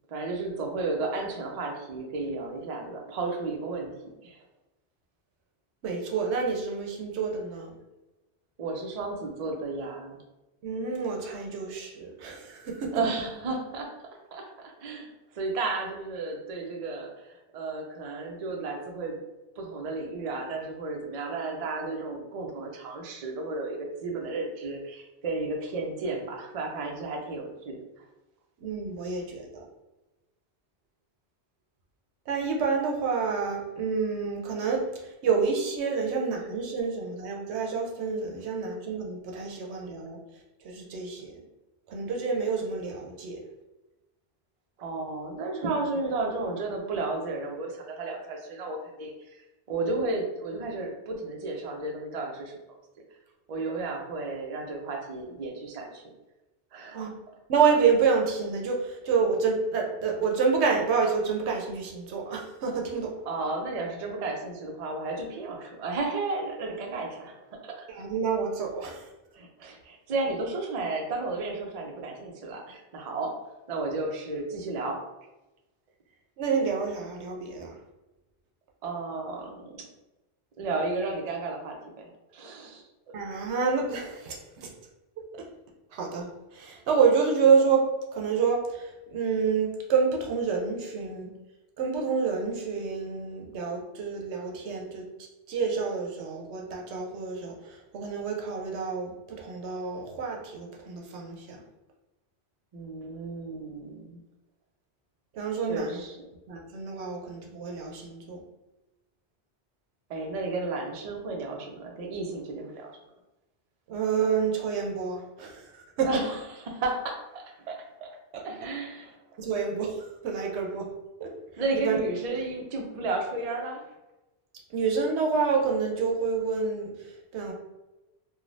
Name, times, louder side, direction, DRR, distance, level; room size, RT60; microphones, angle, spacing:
voice 1, 0.1-3.9 4.2-4.4 8.6-10.2 12.9-13.9 14.3-19.2 19.6-28.0 44.8-52.6 53.5-56.1 56.7-57.0 63.3-67.8 69.3-73.4 73.7-75.0 78.8-79.9 80.6-82.9 102.7-104.1 105.7-106.3 110.1-112.9 116.0-116.4 116.7-119.2 121.6-123.9, right 3 dB, 50° right, 1 dB, 0.5 m, -33 dB
voice 2, 5.8-7.8 10.6-13.0 28.6-29.6 32.3-40.2 40.6-41.4 41.9-43.4 56.9-57.2 57.5-63.1 67.9-69.1 76.4-77.8 83.1-84.7 85.3-85.4 85.9-87.9 88.1-91.3 91.8-95.1 95.5-101.6 105.3-106.0 106.5-108.4 113.9-116.1 119.4-120.9 121.2-121.3 121.7-122.0 124.7-127.5, right 5 dB, 80° right, 1 dB, 0.9 m, -28 dB
3.2 x 2.3 x 2.6 m, 1.0 s
omnidirectional pair, 1.2 m